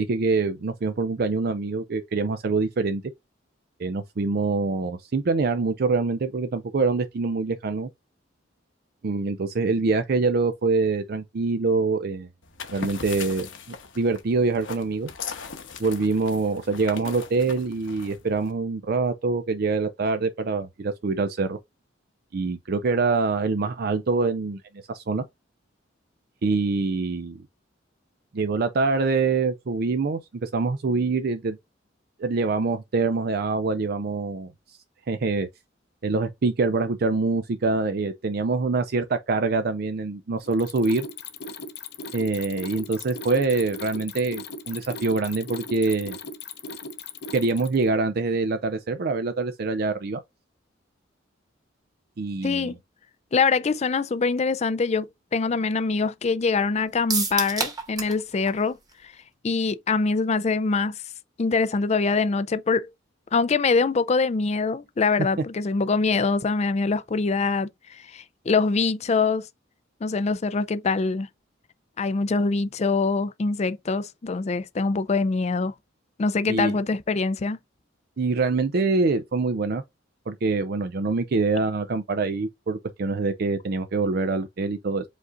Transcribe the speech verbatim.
Dije que nos fuimos por cumpleaños de un amigo que queríamos hacer algo diferente. Eh, nos fuimos sin planear mucho realmente porque tampoco era un destino muy lejano. Y entonces el viaje ya luego fue tranquilo, eh, realmente divertido viajar con amigos. Volvimos, o sea, llegamos al hotel y esperamos un rato que llegue la tarde para ir a subir al cerro. Y creo que era el más alto en, en esa zona. Y llegó la tarde, subimos, empezamos a subir, eh, de- llevamos termos de agua, llevamos jeje, eh, los speakers para escuchar música, eh, teníamos una cierta carga también en no solo subir, eh, y entonces fue realmente un desafío grande porque queríamos llegar antes del atardecer para ver el atardecer allá arriba. Y Sí, la verdad que suena súper interesante. Yo tengo también amigos que llegaron a acampar en el cerro y a mí eso me hace más interesante todavía de noche, por... aunque me dé un poco de miedo, la verdad, porque soy un poco miedosa, me da miedo la oscuridad, los bichos, no sé, en los cerros qué tal, hay muchos bichos, insectos, entonces tengo un poco de miedo. No sé qué tal fue sí, tu experiencia. y realmente fue muy buena porque, bueno, yo no me quedé a acampar ahí por cuestiones de que teníamos que volver al hotel y todo eso.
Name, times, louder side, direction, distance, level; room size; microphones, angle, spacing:
voice 1, 0.0-3.0 3.8-7.9 9.0-12.3 12.7-15.1 15.8-21.6 22.3-24.6 24.9-25.2 26.4-27.4 28.3-31.6 32.2-34.8 35.1-35.5 36.0-41.1 42.1-46.2 47.3-50.2 52.2-52.7 76.5-76.8 78.2-79.8 80.3-85.0, right 3 dB, 55° right, 0.5 m, -25 dB
sound 1, 12.4-18.5, left 5 dB, 75° left, 1.1 m, -39 dB
Mechanisms, 40.4-47.9, left 4 dB, 60° left, 0.8 m, -38 dB
voice 2, 52.4-52.8 53.3-55.1 55.3-58.8 59.4-61.0 61.4-62.9 63.3-69.5 70.0-71.3 72.0-75.7 76.2-77.6, left 4 dB, 35° left, 0.4 m, -24 dB
sound 2, 57.1-58.2 58.5-58.6 58.9-59.0, right 4 dB, 20° right, 1.4 m, -27 dB
5.1 x 3.8 x 2.5 m
head